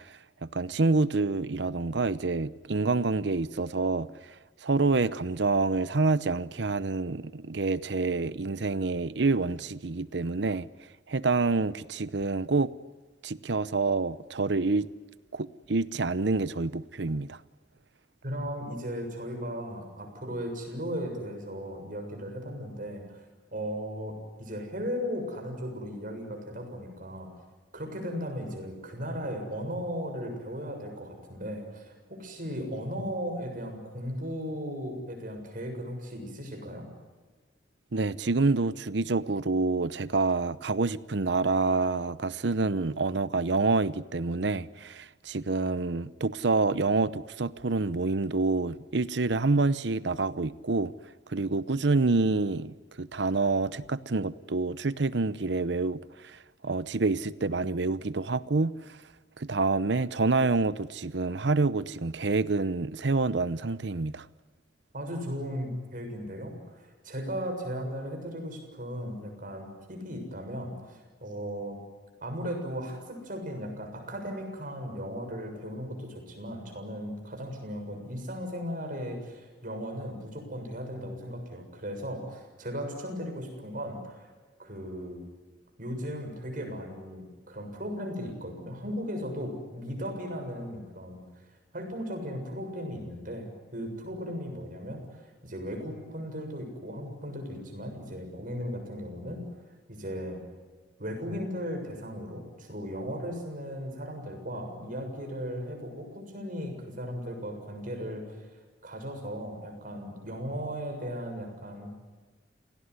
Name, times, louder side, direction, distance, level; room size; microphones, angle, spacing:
voice 1, 0.0-4.4 4.6-10.7 11.1-12.7 13.2-14.9 15.3-17.4 37.9-50.9 51.3-59.0 59.4-64.3, right 3 dB, 70° right, 0.8 m, -27 dB
voice 2, 18.2-23.3 23.5-27.3 27.7-36.9 64.9-71.8 72.2-84.3 84.6-85.2 85.8-91.2 91.7-99.4 99.9-100.4 101.0-108.5 108.8-112.0, equal, 50° right, 7.1 m, -36 dB
28.0 x 18.0 x 9.7 m
head